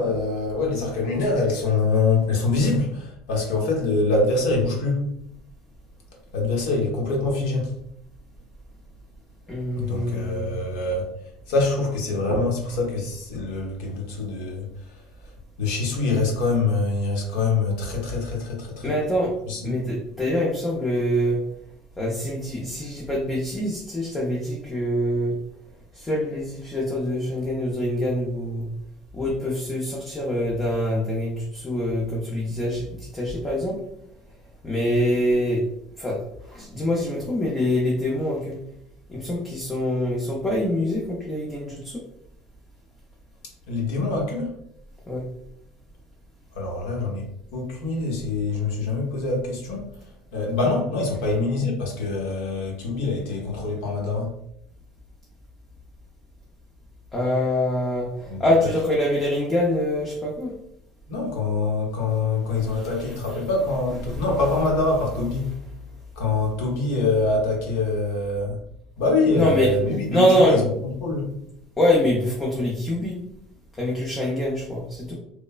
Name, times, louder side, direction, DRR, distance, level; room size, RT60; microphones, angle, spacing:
voice 1, 0.0-5.1 6.3-7.7 9.7-11.1 11.5-15.3 15.6-18.9 19.5-19.8 43.7-44.6 46.5-54.3 58.3-58.4 61.1-65.6 66.2-68.6 69.0-71.3, left 3 dB, 80° left, 0 dB, 0.8 m, -25 dB
voice 2, 9.5-10.5 18.8-19.3 19.6-21.4 22.0-25.4 25.9-28.7 29.1-33.8 34.6-35.6 36.0-38.6 39.1-42.0 45.1-45.3 57.1-60.5 62.7-62.9 64.0-64.2 69.3-69.7 70.1-70.6 71.8-73.2 73.8-75.2, left 1 dB, 15° left, -3 dB, 0.5 m, -24 dB
3.1 x 2.1 x 2.3 m, 0.76 s
cardioid pair, 145°, 0 cm